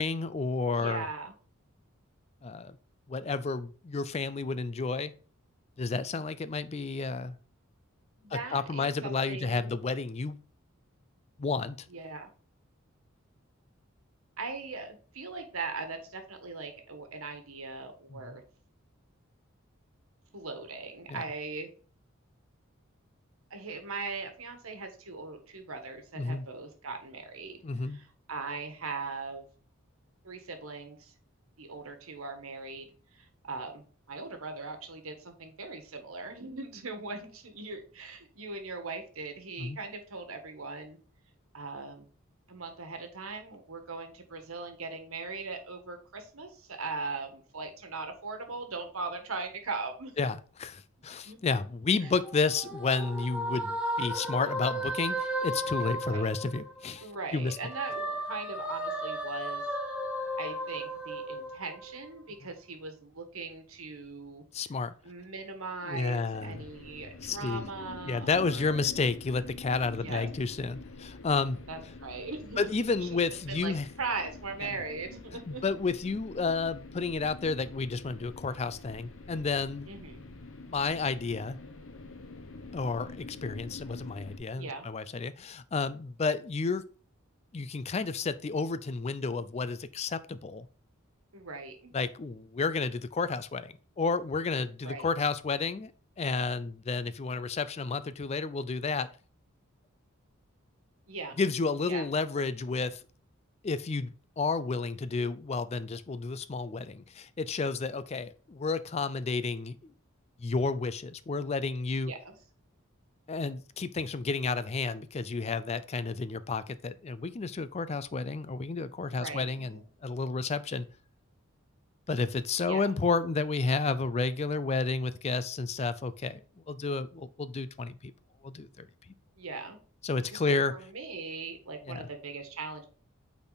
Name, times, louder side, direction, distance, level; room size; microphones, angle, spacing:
voice 1, 0.0-1.1 2.4-2.7 3.1-5.1 5.8-7.4 8.3-10.4 11.4-11.8 18.1-18.4 21.1-21.2 26.2-26.5 27.6-28.0 39.6-39.8 50.2-57.1 57.3-57.6 64.5-64.9 65.9-66.6 67.2-67.6 68.1-71.6 72.6-73.9 74.6-74.7 75.5-79.9 80.7-81.6 82.7-86.8 87.5-90.7 91.9-95.9 96.2-99.1 101.4-103.0 103.6-109.9 110.4-112.1 113.3-120.9 122.1-126.4 126.7-128.1 128.4-128.9 130.0-130.7 131.9-132.0, left 4 dB, 30° left, 0.4 m, -31 dB
voice 2, 0.8-1.3 8.2-9.8 11.9-12.3 14.4-18.4 20.3-21.7 23.5-27.6 27.9-29.4 30.2-31.1 31.6-32.9 33.1-41.0 41.5-42.1 42.5-50.1 51.2-51.4 52.0-52.1 56.0-56.3 57.0-59.6 60.4-64.4 65.0-68.9 69.9-70.3 71.7-73.2 73.5-73.7 74.0-75.6 79.9-80.2 84.5-84.9 91.3-91.9 94.8-95.1 101.1-101.4 101.9-102.1 112.1-112.3 119.1-119.9 122.6-123.0 129.4-129.8 130.7-132.8, right 3 dB, 85° right, 1.5 m, -39 dB
sound 1, 52.1-57.0 57.4-62.2, right 1 dB, 5° right, 1.2 m, -35 dB
sound 2, 66.3-84.4, left 3 dB, 70° left, 1.0 m, -47 dB
8.6 x 4.1 x 4.0 m
head